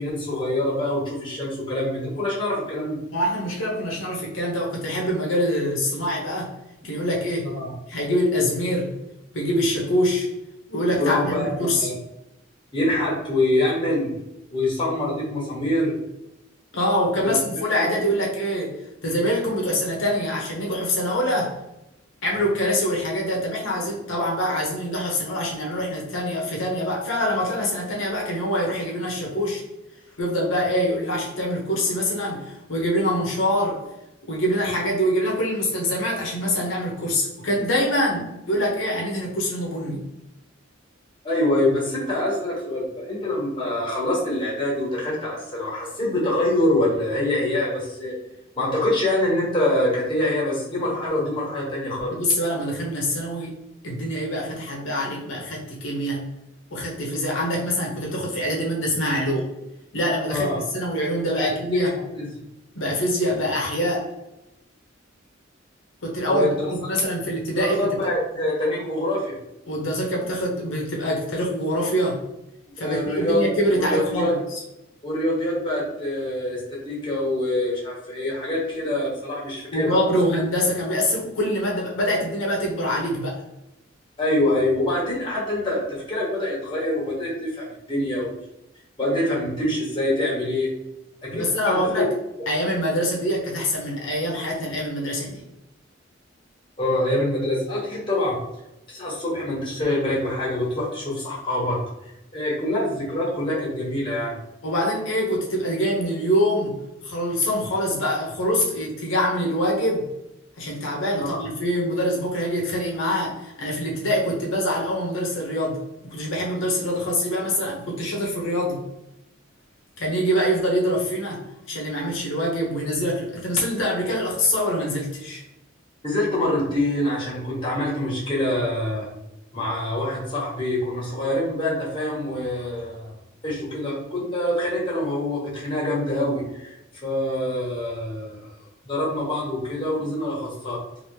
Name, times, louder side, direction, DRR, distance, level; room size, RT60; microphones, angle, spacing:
voice 1, 0.0-3.0 7.5-7.7 11.0-11.9 12.7-14.1 14.5-16.0 17.2-17.6 41.2-48.1 48.6-52.1 60.3-60.6 61.4-62.3 66.3-66.5 67.5-69.4 72.8-73.4 73.7-74.3 75.0-80.1 84.2-88.3 89.0-90.7 91.2-92.0 92.4-92.5 96.8-98.4 98.9-101.8 102.3-104.4 111.2-111.4 126.0-129.1 129.5-133.1 133.4-136.7 137.0-138.4 138.8-140.8, left 1 dB, 25° left, -5 dB, 1.1 m, -25 dB
voice 2, 3.1-6.5 6.8-7.5 7.9-8.9 9.3-10.3 10.7-11.9 16.7-18.7 19.0-21.6 22.2-29.6 30.2-33.8 34.2-40.0 52.1-53.6 53.8-56.3 56.7-59.5 59.9-61.9 62.7-64.1 66.0-68.0 69.7-72.2 72.8-74.6 79.7-83.4 91.3-92.1 92.5-95.4 104.6-106.8 107.0-110.0 110.6-118.8 120.0-121.4 121.7-125.4, equal, 85° left, -2 dB, 0.9 m, -24 dB
3.0 x 2.7 x 3.1 m, 0.89 s
head